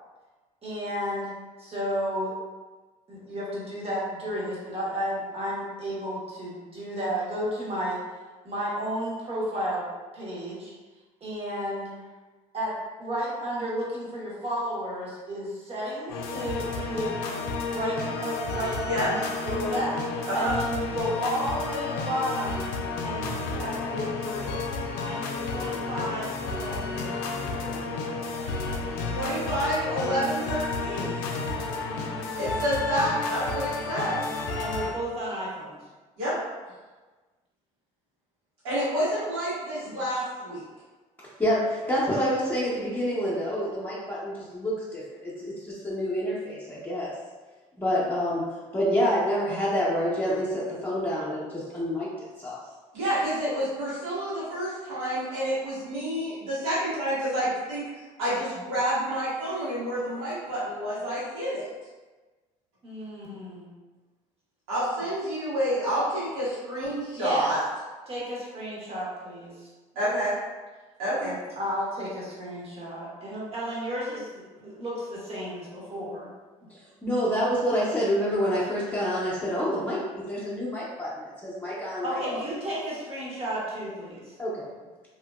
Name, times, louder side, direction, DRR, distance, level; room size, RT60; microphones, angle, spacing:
voice 1, 0.6-2.4 3.1-8.0 8.4-9.9 10.1-10.7 11.2-12.0 12.5-12.7 13.0-18.8 19.0-22.7 23.0-24.6 24.9-27.5 34.5-35.8 39.8-39.9 62.8-63.7 67.2-67.5 68.1-69.7 71.2-76.3 82.0-84.3, equal, 35° right, -6 dB, 1.3 m, -33 dB
sound 1, 16.1-34.9, left 3 dB, 75° left, 0.4 m, -31 dB
voice 2, 29.1-31.1 32.4-34.2 36.2-36.3 38.6-40.6 52.9-57.8 58.2-61.7 64.7-67.6 69.9-70.3 71.0-71.3, equal, 85° right, -11 dB, 1.5 m, -28 dB
voice 3, 41.4-47.2 47.8-52.6 76.7-82.4 84.4-84.7, equal, 15° left, -9 dB, 0.9 m, -28 dB
2.8 x 2.7 x 2.3 m, 1.3 s
hypercardioid pair, 70°, 17 cm